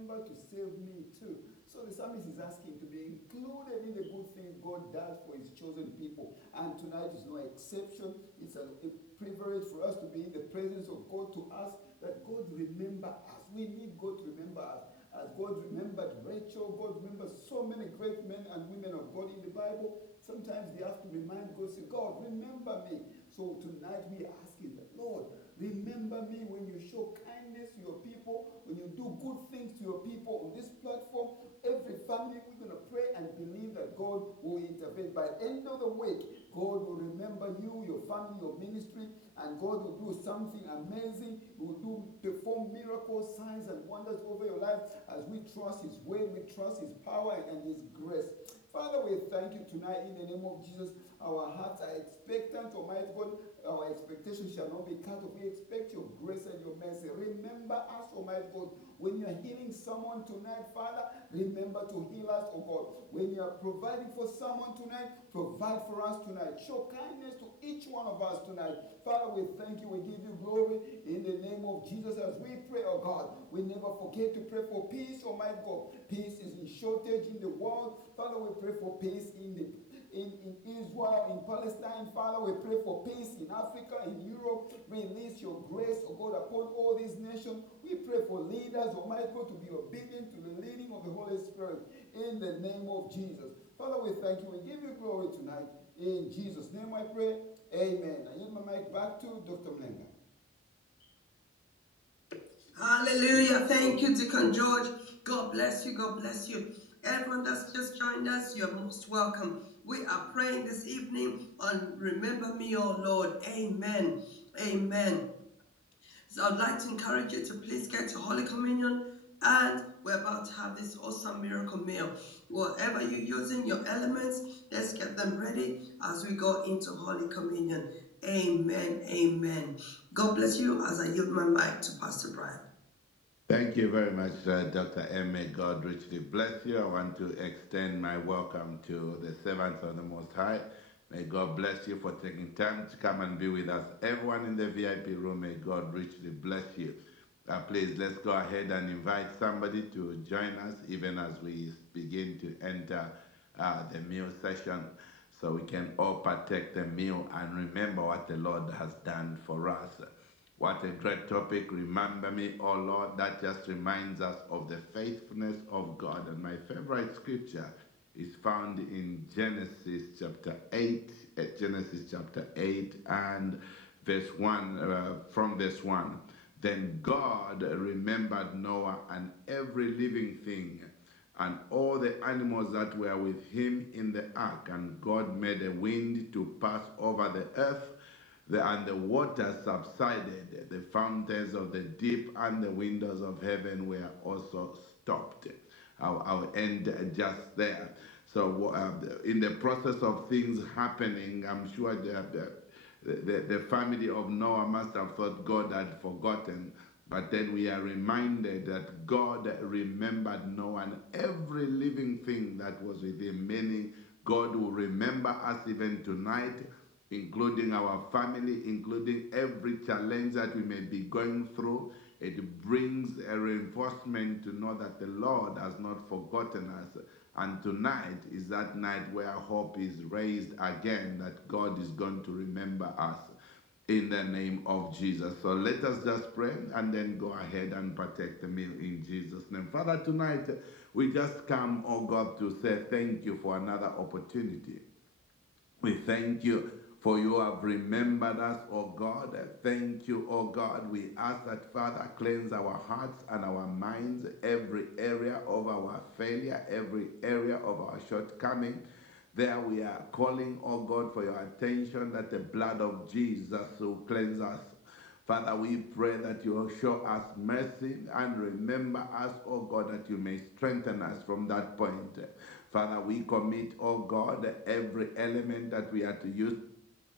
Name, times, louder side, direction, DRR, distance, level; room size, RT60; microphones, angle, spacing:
voice 1, 0.0-19.9 20.2-93.5 93.8-97.4 97.7-100.1 101.0-101.1, equal, 45° left, 3 dB, 1.1 m, -39 dB
voice 2, 102.7-106.6 107.0-109.5 109.8-115.2 116.0-119.0 119.4-119.8 120.0-125.7 126.0-127.9 128.2-132.6, left 3 dB, 85° left, 1 dB, 1.2 m, -32 dB
voice 3, 133.5-153.3 153.5-160.3 160.6-167.8 168.1-216.8 217.1-233.6 233.9-244.8 245.8-246.7 247.0-276.5, left 4 dB, 65° left, 7 dB, 0.3 m, -34 dB
9.1 x 5.6 x 2.2 m, 0.73 s
head